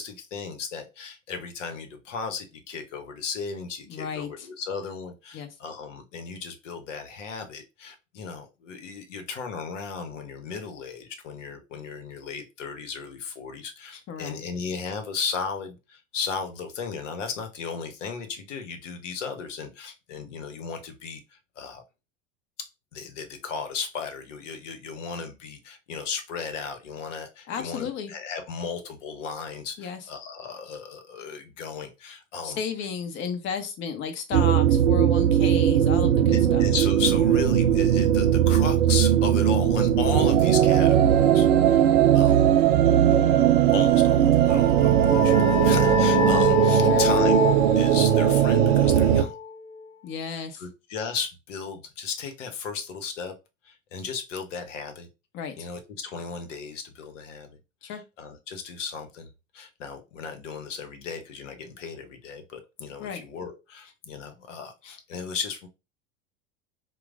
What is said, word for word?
things that every time you deposit, you kick over to savings, you kick over to Right. this other one, Yes. um, and you just build that habit. You know, y y you turn around when you're middle-aged, when you're when you're in your late thirties, early forties, and Correct. and you have a solid solid little thing there. Now that's not the only thing that you do, you do these others, and and, you know, you want to be, uh they they they call it a spider. You you you you wanna be, you know, spread out. You wanna you wanna ha Absolutely. have multiple lines, Yes. uh, going, um Savings, investment, like stocks, 401ks, all of the good And stuff. and so so really, i i the the crux of it all in all of these categories, um almost all of them, not all of them really should be, um, time is their friend because they're young. Yes. So just build just take that first little step and just build that habit. You Right. know, it takes twenty-one days to build a habit. Sure. Uh, just do something. Now, we're not doing this every day 'cause you're not getting paid every day, but, you know, if you Right. were, you know, uh, and it was just r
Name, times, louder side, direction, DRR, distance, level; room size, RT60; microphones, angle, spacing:
voice 1, 0.0-21.2 21.6-21.8 22.9-32.6 36.6-41.9 42.1-42.5 43.7-47.5 47.8-49.4 50.6-53.3 53.6-55.1 55.6-57.6 57.8-65.7, left 5 dB, 70° left, 7 dB, 0.8 m, -35 dB
voice 2, 3.9-4.5 5.3-5.5 14.1-14.4 27.5-28.1 29.8-30.1 32.4-36.6 46.9-47.1 50.0-50.6 55.3-55.7 57.8-58.0 63.0-63.2, left 6 dB, 30° left, 7 dB, 0.6 m, -33 dB
Depressive atmosphere, 34.3-49.2, right 10 dB, 70° right, 0.5 m, -19 dB
sound 1, 40.8-46.7, right 3 dB, 20° right, 1.1 m, -39 dB
sound 2, 44.5-49.9, left 5 dB, 15° left, 1.1 m, -27 dB
4.4 x 2.0 x 2.5 m, 0.27 s
figure-of-eight pair, 80°, 39 cm